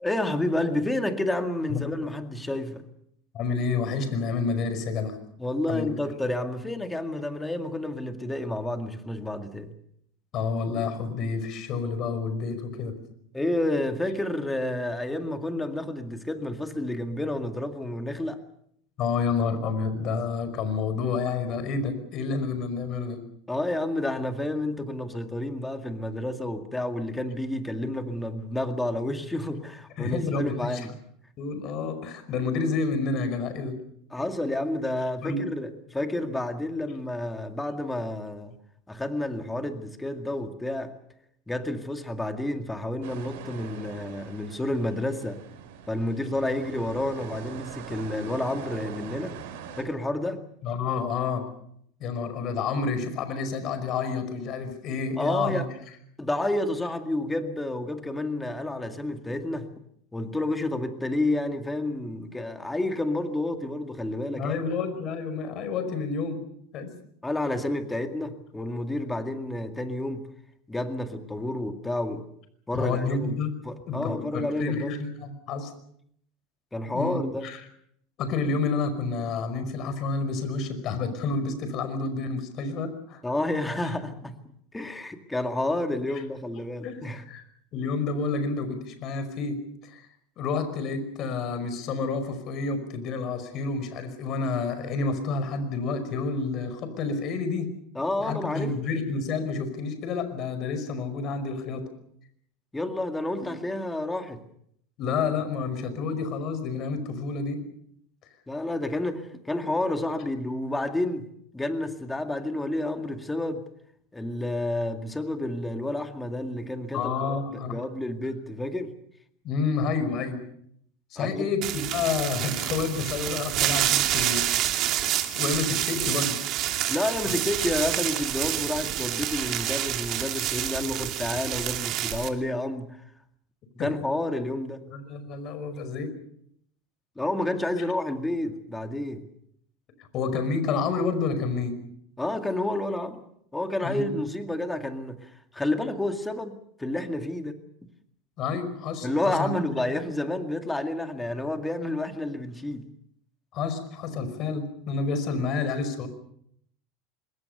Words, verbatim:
ايه يا حبيب قلبي، فينك كده يا عم؟ من زمان محدش شايفك. عامل ايه؟ وحشني من ايام المدارس يا جدع. والله عامل انت ايه؟ اكتر يا عم. فينك يا عم؟ ده من ايام ما كنا في الابتدائي مع بعض ما شفناش بعض تاني. اه والله يا حبي، في الشغل بقى والبيت وكده. ايه فاكر آه، ايام ما كنا بناخد الديسكات من الفصل اللي جنبنا ونضربهم ونخلع. اه يا نهار ابيض، ده كان موضوع يعني. ده ايه ده؟ ايه اللي احنا كنا بنعمله ده؟ اه يا عم، ده احنا فاهم انت كنا مسيطرين بقى في المدرسة وبتاع، واللي كان بيجي يكلمنا كنا بناخده على وشه ونسأله نضربه وش. معانا. تقول اه ده المدير زي مننا يا جدع، ايه ده؟ حصل يا عم. ده فاكر فاكر بعدين لما بعد ما اخدنا الحوار الديسكات ده وبتاع، جت الفسحة بعدين فحاولنا ننط من من سور المدرسة، فالمدير طلع يجري ورانا وبعدين مسك ال- الولا عمرو مننا. فاكر الحوار ده؟ اه اه يا نهار ابيض، عمرو يشوف عامل ايه ساعتها، قعد يعيط ومش عارف ايه يا اه عبط. يا ده عيط يا صاحبي، وجاب وجاب كمان قال على الاسامي بتاعتنا. قلت له يا باشا طب انت ليه يعني؟ فاهم ك- عيل كان برضه واطي برضه، خلي بالك يعني. ايوه وقتي، ايوه ما- ايوه وقتي من يوم بس. قال على الأسامي بتاعتنا، والمدير بعدين تاني يوم جابنا في الطابور وبتاع، وفرج اه اليوم علينا ف... ده انت اه فرج علينا فكرتني بالفشل. بيه. حصل. كان حوار ده. فاكر اليوم اللي انا كنا عاملين فيه الحفله وانا لابس الوش بتاع باتمان ولبست في العمود وداني المستشفى. اه يا كان حوار اليوم ده، خلي بالك. اليوم ده بقول لك انت ما كنتش معايا فيه. رحت لقيت آه، مس سمر واقفه فوقيا وبتدينا العصير ومش عارف ايه، وانا عيني مفتوحه لحد دلوقتي اهو، الخبطه اللي في عيني دي اه انا ما حتى ما عرفتش. كبرت من ساعه ما شفتنيش كده. لا ده ده لسه موجود عندي الخياطه. يلا ده انا قلت هتلاقيها راحت. لا لا، ما مش هتروح دي، خلاص دي من ايام الطفوله دي. لا لا، ده كان كان حوار يا صاحبي. وبعدين جالنا استدعاء بعدين ولي امر بسبب ال... بسبب ال- الولا احمد ده اللي كان كتب اه جواب جواب اه. للبيت، فاكر؟ امم ايوه ايوه. صحيح ايه بقى الكواب بسبب طلعت وهي ما تشتكي برضه. لا انا ما سكتش، يا اخدت الجواب وراحت ودته للمدرس، المدرس فهمني قال له خد تعالى، وجاب لي استدعاء ولي امر. كان حوار اليوم ده. لا لا لا، هو فظيع. لا هو ما كانش عايز يروح البيت بعدين. هو كان مين؟ كان عمرو برضه ولا كان مين؟ اه كان هو الولع عم. هو كان عيل مم. مصيبه جدع كان. خلي بالك هو السبب في اللي احنا فيه ده. ايوه اللي حصل هو حصل عمله بأيام زمان بيطلع علينا احنا، يعني هو بيعمل واحنا اللي بنشيل. حصل حصل فعلا، انا بيحصل معايا العيال الصغيره.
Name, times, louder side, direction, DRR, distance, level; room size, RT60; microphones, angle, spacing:
voice 1, 0.0-2.8 5.4-9.7 13.3-18.4 23.5-31.0 34.1-38.5 38.9-40.9 41.5-45.4 45.9-49.4 49.8-50.4 55.2-55.7 56.2-59.7 60.1-64.6 67.2-70.3 70.7-72.3 72.7-73.4 73.6-75.0 76.7-77.5 83.2-84.4 84.7-87.2 97.9-98.7 102.7-104.4 108.5-111.3 111.5-113.7 114.1-118.9 121.2-121.5 126.9-133.0 133.8-134.8 137.2-139.3 142.2-143.2 143.5-147.6 149.0-152.9, left 1 dB, 5° left, 6 dB, 2.1 m, -30 dB
voice 2, 3.3-5.2 5.7-5.9 10.3-13.0 19.0-23.2 30.0-30.8 31.4-33.8 35.2-35.5 50.6-51.5 52.0-55.7 64.4-66.4 66.7-66.9 72.7-73.6 73.9-75.7 76.9-77.6 78.2-83.2 86.8-87.4 87.7-90.1 90.4-97.7 98.2-101.8 103.4-103.5 105.0-107.6 116.9-117.8 119.4-120.4 121.1-125.1 125.3-126.4 126.7-126.8 127.3-127.4 133.8-133.9 134.9-136.1 140.1-141.8 143.8-144.2 148.4-149.5 153.5-156.1, left 4 dB, 45° left, 10 dB, 5.2 m, -29 dB
sound 1, 43.0-49.8, right 8 dB, 75° right, 5.8 m, -43 dB
sound 2, 121.6-132.3, right 12 dB, 45° right, 2.7 m, -28 dB
25.0 x 22.5 x 6.8 m, 0.69 s
supercardioid pair, 140°, 0 cm